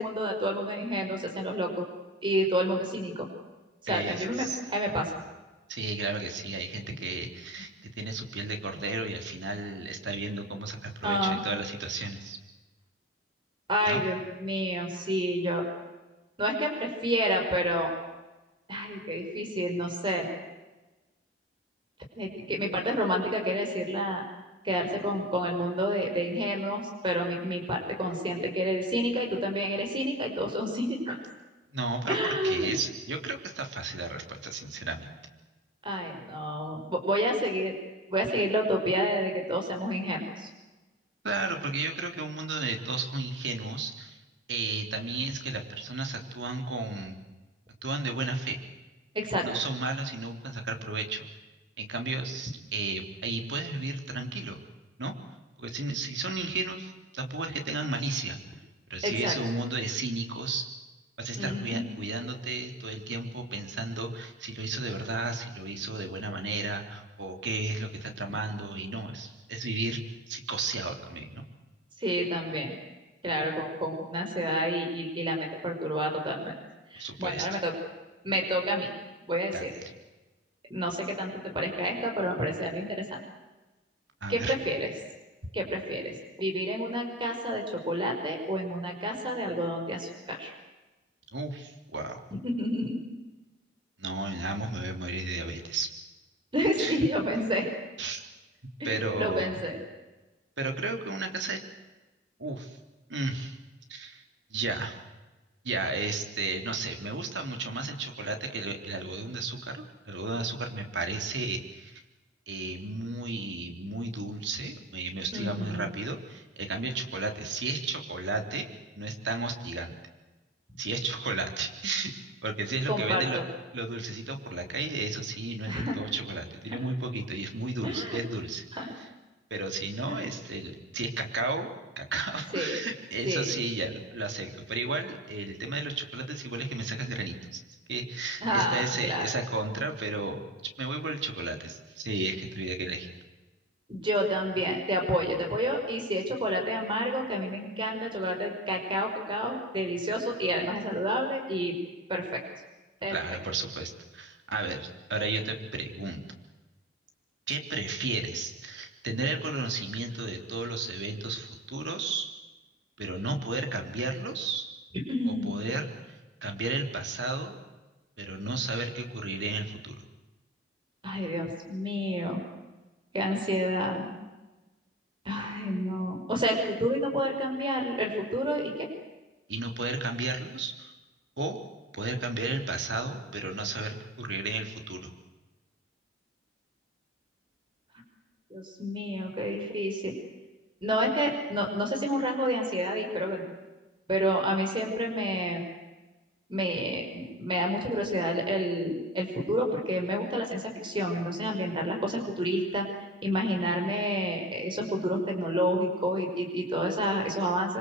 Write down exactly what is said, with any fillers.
mundo de todo el mundo es ingenuo, se hacen los locos y todo el mundo es cínico. O sea, a mí Eso me, a mí es. me pasa. Sí, claro que sí. Hay gente que, que tiene su piel de cordero y al final está viendo cómo sacar provecho de todas las Ah, situaciones, ay, ¿no? Dios mío, sí, yo. No es que prefiera, pero. Ay, qué difícil, no sé. Eh, que mi parte romántica quiere decir la, quedarse con, con el mundo de, de ingenuos, pero mi, mi parte consciente quiere decir cínica y tú también eres cínica y todos son cínicos. No, pero ¿por qué es? Yo creo que está fácil la respuesta, sinceramente. Ay, no. Vo- Voy a seguir, voy a seguir la utopía de, de que todos seamos ingenuos. Claro, porque yo creo que un mundo donde todos son ingenuos, eh, también es que las personas actúan con, actúan de buena fe. No Exacto. son malos y no buscan sacar provecho. En cambio, s- eh, ahí puedes vivir tranquilo, ¿no? Porque si, si son ingenuos, tampoco es que tengan malicia. Pero si vives en Exacto. un mundo de cínicos, vas a estar cuida- Ujú. cuidándote todo el tiempo pensando si lo hizo de verdad, si lo hizo de buena manera, o qué es lo que está tramando. Y no, es, es vivir psicoseado también, ¿no? Sí, también. Claro, con, con una ansiedad y, y, y la mente perturbada totalmente. Por Bueno, ahora supuesto. me toca, me toca a mí. Voy a Dale, decirte. dale. No sé qué tanto te parezca esta, pero me parece algo interesante. A ¿Qué ver. prefieres? ¿Qué prefieres? ¿Vivir en una casa de chocolate o en una casa de algodón de azúcar? Uf, wow. No, en ambos me voy a morir de diabetes. Sí, lo pensé, lo Pero, pensé. pero creo que una casa de... Uf, mm, ya, ya, este, no sé, me gusta mucho más el chocolate que el, el algodón de azúcar. El algodón de azúcar me parece eh, muy, muy dulce, me, me hostiga muy Ujú. rápido. En cambio, el chocolate, si es chocolate, no es tan hostigante. Si es chocolate. Porque si es lo que venden lo- Comparto. los dulcecitos por la calle, eso sí, no es del todo chocolate. Tiene muy poquito y es muy dulce, es dulce. Pero si no, este, el- si es cacao, cacao, Sí, eso sí, sí. ya lo, lo acepto. Pero igual, el tema de los chocolates igual es que me sacas granitos. Así que está Ah, ese, claro. esa contra, pero ch- me voy por el chocolate. Sí, es que tuviera que elegir. Yo también, te apoyo, te apoyo. Y si es chocolate amargo, que a mí me encanta el chocolate cacao, cacao, delicioso y además es saludable y perfecto, Claro, por perfecto. supuesto. A ver, ahora yo te pregunto. ¿Qué prefieres? ¿Tener el conocimiento de todos los eventos futuros, pero no poder cambiarlos? ¿O poder cambiar el pasado, pero no saber qué ocurrirá en el futuro? Ay, Dios mío, qué ansiedad. Ay, no. O sea, el futuro y no poder cambiar, el futuro y qué. ¿Y no poder cambiarlos? ¿O poder cambiar el pasado, pero no saber qué ocurrirá en el futuro? Dios mío, qué difícil. No es que, no, no sé si es un rasgo de ansiedad y espero que no, pero a mí siempre me, me, me da mucha curiosidad el, el, el futuro porque me gusta la ciencia ficción, entonces ambientar las cosas futuristas, imaginarme esos futuros tecnológicos y, y, y todos esa- esos avances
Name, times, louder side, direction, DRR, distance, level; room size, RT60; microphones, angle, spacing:
voice 1, 0.0-1.9 2.2-3.3 3.8-5.1 11.0-11.4 13.7-15.6 16.4-17.9 18.7-20.3 22.2-24.2 24.6-31.2 32.1-32.7 35.8-37.7 38.1-40.5 49.1-49.5 59.0-59.3 61.4-61.8 72.0-72.8 73.2-76.5 76.9-77.7 78.2-78.9 79.3-79.7 80.7-83.2 84.3-84.9 85.5-90.5 92.4-93.0 96.5-97.7 98.8-99.8 115.3-115.9 122.9-123.5 125.7-126.0 127.8-128.2 128.7-128.9 130.1-130.2 132.5-132.8 133.2-133.6 138.4-139.3 143.9-151.8 152.1-152.4 153.0-153.2 165.1-165.6 171.0-172.4 173.1-174.1 175.3-178.9 188.5-190.1 190.8-193.5 194.1-195.6 196.5-202.9 203.2-207.8, equal, 30° right, 4 dB, 5.7 m, -29 dB
voice 2, 3.9-4.6 5.7-12.4 13.9-14.0 31.7-35.1 41.2-44.2 44.5-47.2 47.8-48.6 49.4-51.3 51.8-54.6 55.0-55.1 55.6-58.4 58.9-60.7 61.2-70.0 70.3-71.5 77.0-77.6 79.5-79.9 84.2-84.5 91.3-92.2 94.0-95.9 96.8-97.0 98.0-98.2 98.8-99.6 100.6-101.6 102.4-102.8 103.1-103.6 103.9-104.2 104.5-105.0 105.6-112.0 112.5-118.7 119.0-120.0 120.8-122.1 122.4-123.4 123.7-128.7 128.9-129.1 129.5-131.7 132.0-137.6 137.9-140.4 140.8-143.1 153.1-156.2 157.5-162.3 163.0-164.7 165.3-166.2 166.4-167.6 168.2-170.0 179.5-180.9 181.4-181.6 181.9-185.1, right 3 dB, 90° right, 5 dB, 3.6 m, -33 dB
25.5 x 25.5 x 8.1 m, 1.1 s
head